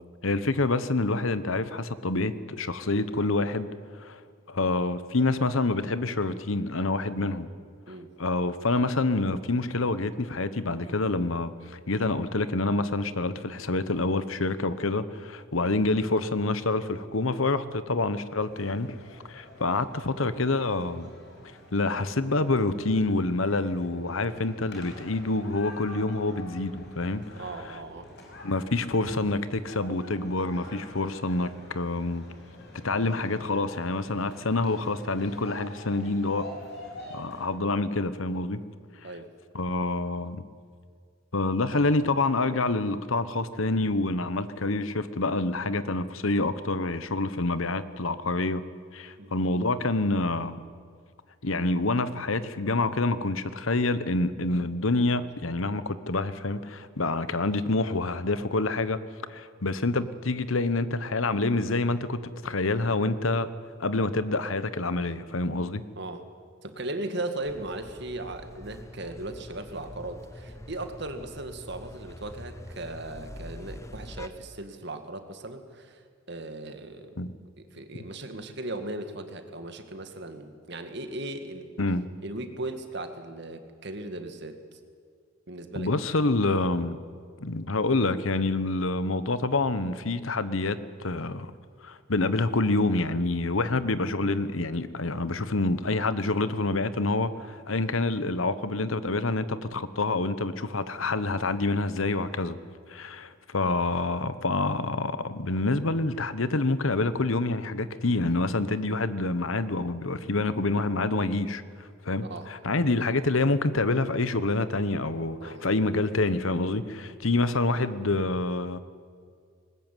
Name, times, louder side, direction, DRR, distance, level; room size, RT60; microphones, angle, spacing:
voice 1, 0.2-3.7 4.0-4.2 4.5-7.5 8.2-19.0 19.3-21.1 21.7-27.4 28.4-32.2 32.8-36.5 37.1-38.6 39.5-40.4 41.3-48.6 48.9-50.6 51.4-59.0 59.3-63.5 63.8-65.8 77.2-77.3 81.8-82.0 85.8-87.0 87.4-91.5 91.8-102.6 102.9-111.6 112.0-118.8, left 2 dB, 75° left, 14 dB, 1.1 m, -27 dB
sound 1, 18.5-37.5, left 1 dB, 55° left, 5.7 m, -47 dB
voice 2, 27.4-28.1 39.0-39.3 41.7-41.8 49.2-49.4 66.0-66.2 66.6-77.1 77.6-81.7 82.2-84.8 85.5-86.0 112.2-112.5 115.4-115.6, right 2 dB, 55° right, 7 dB, 2.1 m, -37 dB
sound 2, 67.4-74.3, left 1 dB, 15° left, 0.7 m, -44 dB
20.0 x 20.0 x 9.2 m, 2.1 s
head